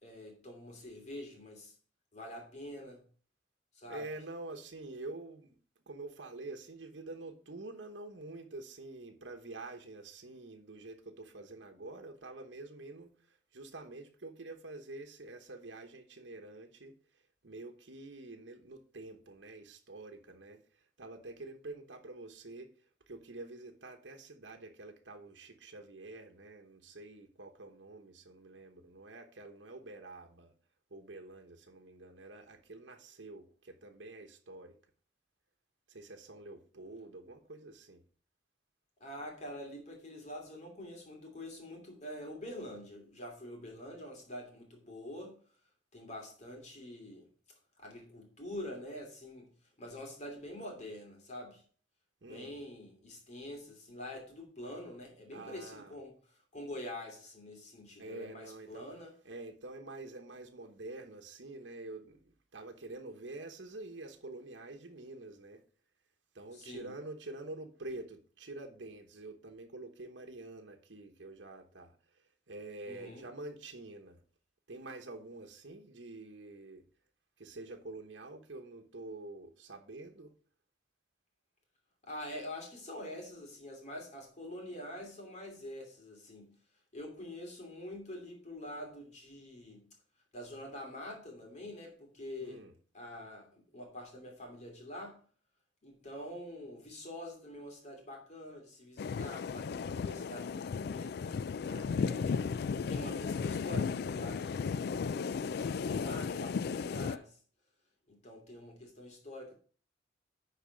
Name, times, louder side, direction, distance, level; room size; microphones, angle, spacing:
voice 1, 0.0-1.7 2.1-3.0 3.7-4.1 39.0-45.4 45.9-47.3 47.8-49.5 49.8-51.6 52.2-56.1 56.5-59.1 66.5-67.0 72.9-73.2 82.0-86.5 86.9-89.9 90.3-92.6 92.9-95.2 95.8-101.4 101.9-102.5 102.9-107.4 108.1-109.5, left 1 dB, 40° left, 2.7 m, -46 dB
voice 2, 3.9-5.5 5.9-16.9 17.4-22.7 23.1-30.5 30.9-34.8 35.9-38.0 52.2-52.5 55.3-55.9 58.0-58.9 59.2-65.6 66.3-74.2 74.7-76.8 77.4-80.3 92.4-92.7 101.6-102.0, right 2 dB, 70° right, 1.1 m, -47 dB
sound 1, 99.0-107.2, left 5 dB, 55° left, 0.3 m, -35 dB
10.5 x 4.3 x 5.2 m
head